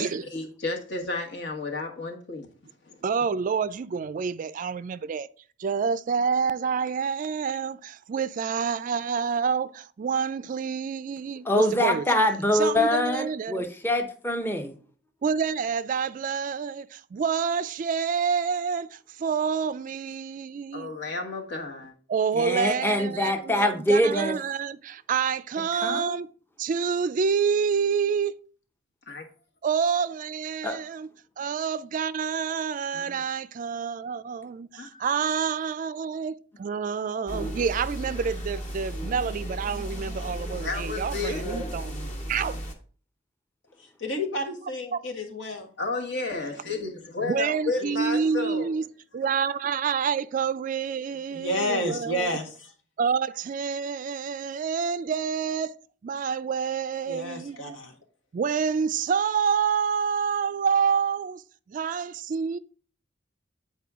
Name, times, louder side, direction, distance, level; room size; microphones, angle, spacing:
voice 1, 0.0-2.5 20.7-21.9 29.1-29.3 32.9-33.2 34.8-35.0 40.6-41.4 45.8-48.8, left 3 dB, 60° left, 1.3 m, -32 dB
voice 2, 3.0-5.3 5.6-12.0 12.5-13.7 15.2-20.9 22.1-26.3 26.6-28.3 29.6-31.1 31.4-42.0 42.3-42.6 44.9-45.0 47.2-48.8 49.1-52.4 53.0-55.7 56.0-57.8 58.3-61.4 61.7-62.6, right 6 dB, 45° right, 0.3 m, -28 dB
voice 3, 11.4-14.7 22.4-24.3 25.8-26.1 30.6-30.8, left 1 dB, 10° left, 0.7 m, -24 dB
sound 1, 37.3-42.7, equal, 40° left, 1.4 m, -34 dB
voice 4, 44.0-45.7 47.8-48.0 51.3-52.4 57.1-57.9, left 1 dB, 90° left, 1.6 m, -30 dB
8.5 x 4.4 x 3.5 m
head